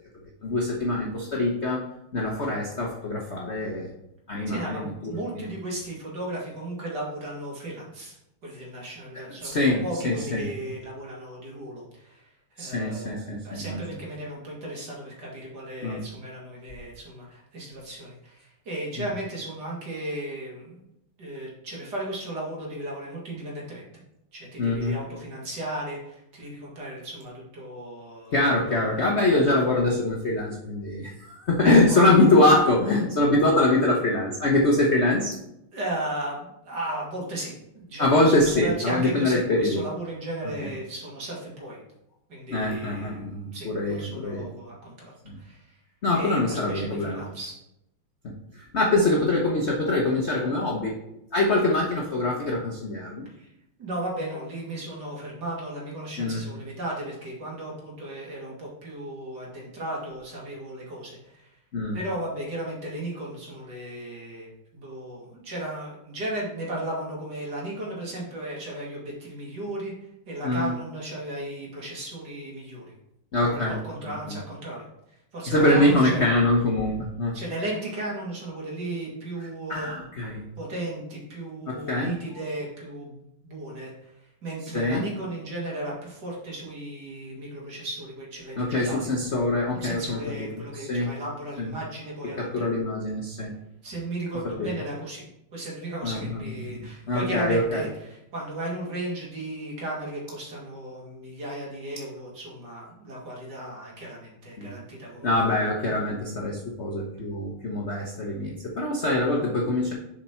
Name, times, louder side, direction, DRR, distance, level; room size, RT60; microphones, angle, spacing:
voice 1, 0.4-1.8 2.1-3.9 4.3-5.5 9.4-10.4 12.6-13.8 15.8-16.0 24.6-24.9 28.3-35.3 38.0-39.8 42.5-44.5 45.3-45.4 46.0-47.2 48.2-50.9 51.3-53.3 56.2-56.4 61.7-62.0 70.4-70.6 73.3-73.7 74.3-74.4 75.5-77.3 79.7-80.5 81.7-82.2 84.7-85.0 88.6-90.2 90.8-91.1 91.6-91.7 92.4-93.5 94.6-94.7 96.0-96.4 96.7-97.8 104.6-104.7 105.2-109.9, left 2 dB, 50° left, -2 dB, 0.8 m, -24 dB
voice 2, 4.5-8.2 8.4-12.3 12.6-13.2 13.4-20.8 21.2-23.8 24.3-29.0 31.6-32.2 35.7-41.8 42.3-45.7 46.1-47.5 53.4-53.5 53.8-61.5 61.9-69.9 70.3-72.9 73.4-74.9 75.3-76.2 77.3-80.0 80.6-89.0 89.8-92.8 93.8-105.3, right 1 dB, 50° right, -3 dB, 2.4 m, -35 dB
7.2 x 5.1 x 4.4 m, 0.83 s
omnidirectional pair, 2.4 m